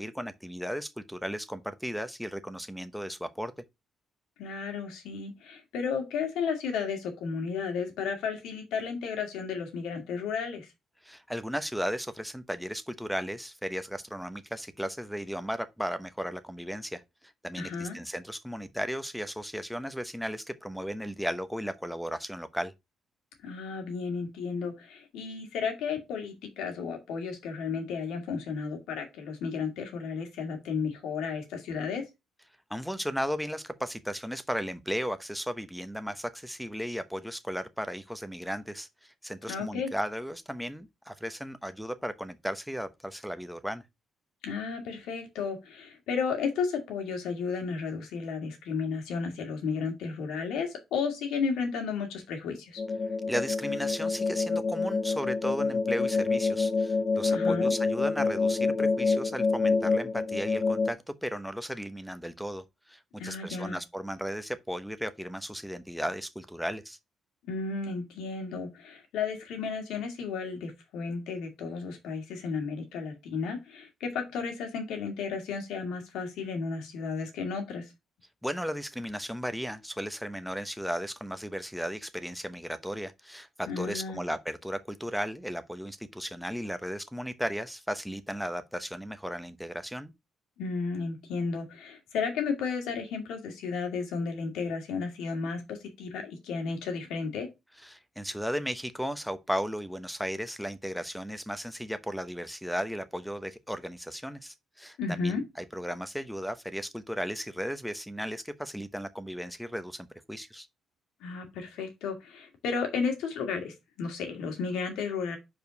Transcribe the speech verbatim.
ir con actividades culturales compartidas y el reconocimiento de su aporte. Claro, sí. Pero, ¿qué hacen las ciudades o comunidades para facilitar la integración de los migrantes rurales? Algunas ciudades ofrecen talleres culturales, ferias gastronómicas y clases de idioma ra- para mejorar la convivencia. También Ajá. existen centros comunitarios y asociaciones vecinales que promueven el diálogo y la colaboración local. Ah, bien, entiendo. ¿Y será que hay políticas o apoyos que realmente hayan funcionado para que los migrantes rurales se adapten mejor a estas ciudades? Han funcionado bien las capacitaciones para el empleo, acceso a vivienda más accesible y apoyo escolar para hijos de migrantes. Centros Ah, ok. comunitarios también ofrecen ayuda para conectarse y adaptarse a la vida urbana. Ah, perfecto. Pero, ¿estos apoyos ayudan a reducir la discriminación hacia los migrantes rurales o siguen enfrentando muchos prejuicios? La discriminación sigue siendo común, sobre todo en empleo y servicios. Los Ajá. apoyos ayudan a reducir prejuicios al fomentar la empatía y el contacto, pero no los eliminan del todo. Muchas Ah, ya. personas forman redes de apoyo y reafirman sus identidades culturales. Mm, entiendo. ¿La discriminación es igual de fuente de todos los países en América Latina? ¿Qué factores hacen que la integración sea más fácil en unas ciudades que en otras? Bueno, la discriminación varía, suele ser menor en ciudades con más diversidad y experiencia migratoria. Factores como Ah, la apertura cultural, el apoyo institucional y las redes comunitarias facilitan la adaptación y mejoran la integración. mm, entiendo. ¿Será que me puedes dar ejemplos de ciudades donde la integración ha sido más positiva y que han hecho diferente? En Ciudad de México, Sao Paulo y Buenos Aires, la integración es más sencilla por la diversidad y el apoyo de organizaciones. También Ujú. hay programas de ayuda, ferias culturales y redes vecinales que facilitan la convivencia y reducen prejuicios. Ah, perfecto. Pero en estos lugares, no sé, los migrantes rurales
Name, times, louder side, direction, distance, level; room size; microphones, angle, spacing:
voice 1, 0.0-3.5 11.0-22.7 32.7-43.8 53.3-67.0 78.4-90.1 97.8-110.7, equal, ahead, 0.9 m, -35 dB
voice 2, 4.4-10.7 17.6-18.0 23.4-32.0 39.5-39.9 44.4-52.8 57.3-57.7 63.2-63.8 67.5-77.9 83.7-84.2 90.6-97.5 105.0-105.4 111.2-115.4, left 5 dB, 90° left, 2.2 m, -33 dB
sound 1, 52.8-60.9, left 4 dB, 40° left, 1.1 m, -27 dB
5.2 x 4.8 x 5.2 m
cardioid pair, 90°, 0 cm